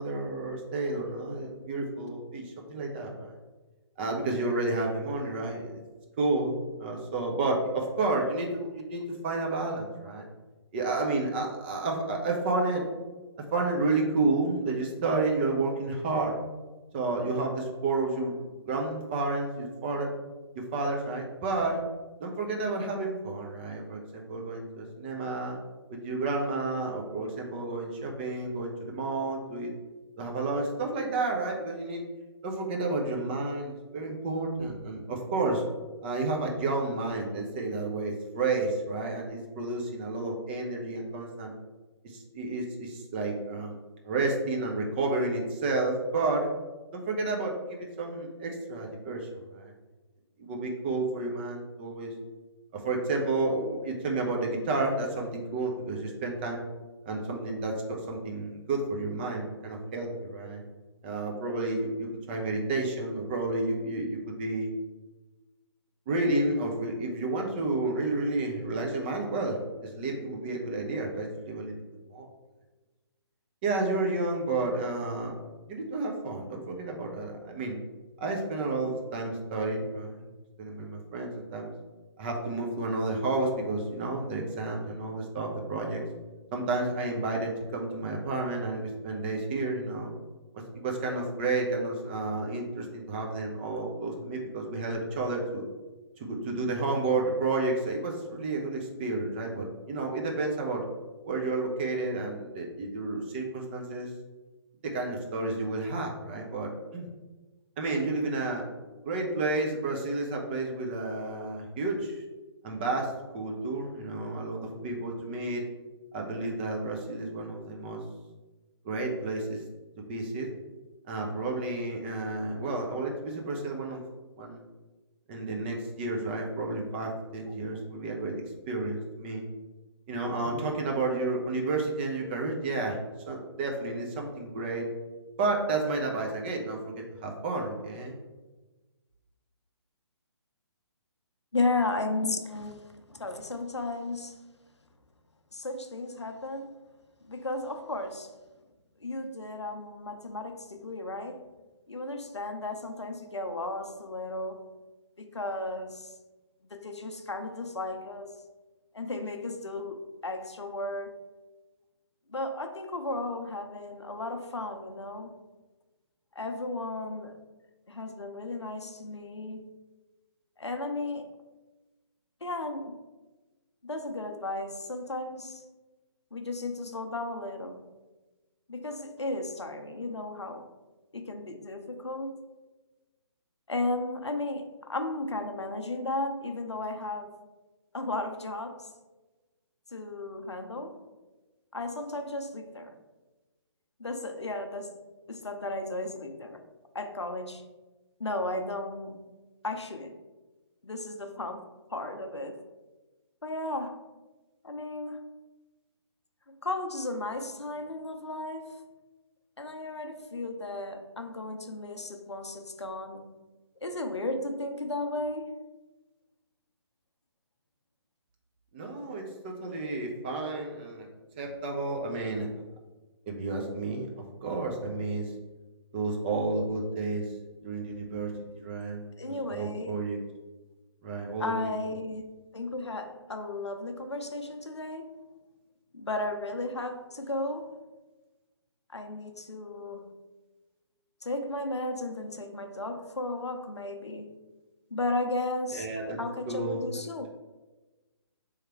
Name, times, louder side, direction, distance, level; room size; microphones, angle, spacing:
voice 1, 0.0-3.3 4.0-5.7 6.2-10.3 10.7-12.8 13.5-16.3 16.9-18.4 18.6-20.1 20.6-21.8 22.2-25.6 25.9-29.7 30.2-32.1 32.4-35.6 36.0-41.6 42.0-43.8 44.0-46.5 46.9-49.7 50.4-52.1 52.7-56.6 57.1-60.6 61.0-64.7 66.1-71.7 72.1-72.3 73.6-75.3 75.7-77.8 78.2-80.3 80.6-81.7 82.2-86.0 86.5-90.1 90.5-95.7 96.2-100.8 101.2-104.1 104.8-107.1 107.8-108.6 109.0-112.2 112.6-115.7 116.1-118.0 118.8-119.6 120.1-120.5 121.1-124.0 124.4-124.6 125.3-128.4 128.7-129.5 130.1-133.0 133.3-134.9 135.4-138.2 218.7-221.1 221.4-222.5 223.3-224.1 224.4-225.3 225.9-227.4 227.6-230.2 231.0-231.5 245.7-246.2 246.5-246.8, right 2 dB, 25° right, 0.6 m, -31 dB
voice 2, 141.5-144.6 145.5-146.8 147.2-148.4 149.0-151.6 151.9-154.8 155.2-156.1 156.7-158.4 158.9-161.2 162.3-165.4 166.4-167.4 167.9-169.8 170.6-171.4 172.4-173.0 173.8-175.6 176.3-177.9 178.7-180.7 181.1-182.4 183.7-187.4 187.9-188.9 189.9-191.1 191.7-193.0 194.0-196.6 196.9-197.7 198.2-199.3 199.6-200.2 200.8-202.7 203.4-204.1 204.6-205.3 206.5-208.9 209.6-213.4 213.8-215.7 229.2-230.0 231.4-232.2 232.5-235.3 235.9-237.8 238.9-240.2 241.2-244.3 244.9-245.9 246.2-247.3, left 2 dB, 85° left, 0.6 m, -34 dB
3.5 x 3.2 x 4.4 m
figure-of-eight pair, 140°, 14 cm